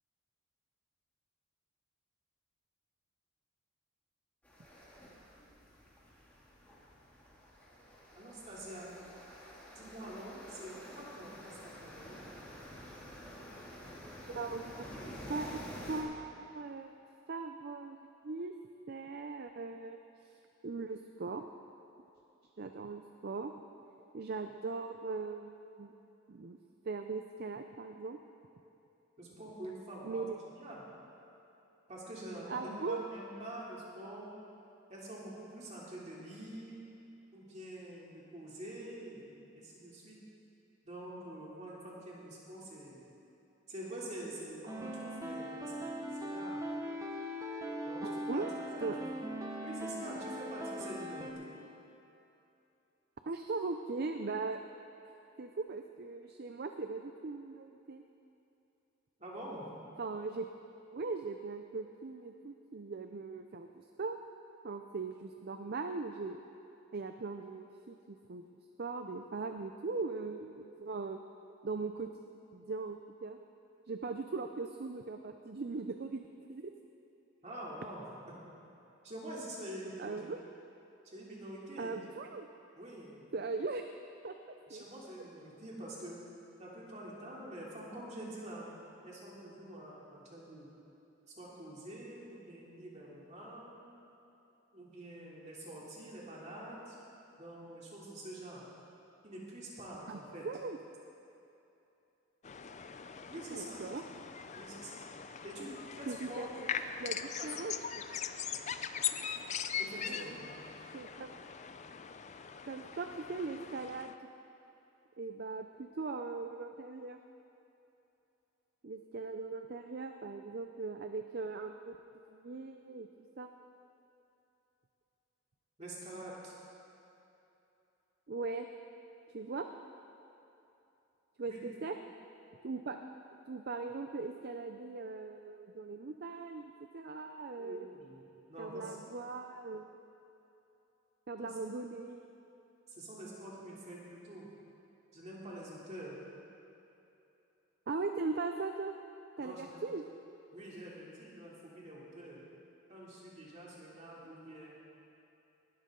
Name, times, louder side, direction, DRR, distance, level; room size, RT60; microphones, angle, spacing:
sound 1, 4.4-16.0, equal, 10° left, 2.5 m, -50 dB
voice 1, 8.1-8.9 9.7-12.2 29.2-30.2 30.5-30.8 31.9-34.3 34.9-36.9 37.3-40.2 40.8-43.0 43.7-46.6 47.8-48.5 48.7-49.0 49.6-51.5 59.2-59.7 77.4-78.5 79.0-80.2 81.0-81.9 82.8-83.2 84.7-86.2 86.6-88.7 89.0-90.7 91.4-93.9 94.7-97.0 97.4-98.7 99.2-100.6 103.3-104.0 104.5-105.1 105.4-106.5 107.4-107.5 109.8-110.6 125.8-126.5 131.5-131.7 137.6-138.2 138.5-139.0 141.4-141.6 142.9-144.5 145.1-146.2 149.4-149.9 150.5-152.4 152.9-154.7, right 1 dB, 35° right, -5 dB, 2.9 m, -46 dB
voice 2, 14.3-14.9 15.3-17.0 17.3-18.5 18.9-20.0 20.6-21.4 22.6-23.5 24.1-25.9 26.3-26.6 26.8-28.2 30.0-30.4 32.5-33.0 48.0-49.0 53.3-54.6 55.4-58.0 60.0-60.5 60.9-64.2 64.6-66.4 66.9-71.2 71.6-72.1 72.5-73.4 73.9-76.2 76.5-76.7 80.0-80.4 81.8-82.5 83.3-83.9 84.2-84.3 84.7-84.8 100.1-100.2 100.4-100.8 103.5-104.0 106.1-106.7 107.0-108.0 110.1-110.3 110.9-111.3 112.7-114.2 115.2-117.2 118.8-122.0 122.3-123.1 123.4-123.5 128.3-128.7 129.3-129.7 131.4-131.9 132.6-133.0 133.5-137.9 138.6-139.9 141.3-142.3 147.9-149.0 149.4-150.0, right 4 dB, 50° right, 6 dB, 0.5 m, -39 dB
sound 2, 44.7-51.3, equal, 15° right, 1.2 m, -40 dB
sound 3, 102.4-114.1, left 7 dB, 35° left, 0.5 m, -41 dB
19.5 x 13.0 x 3.8 m, 2.9 s
head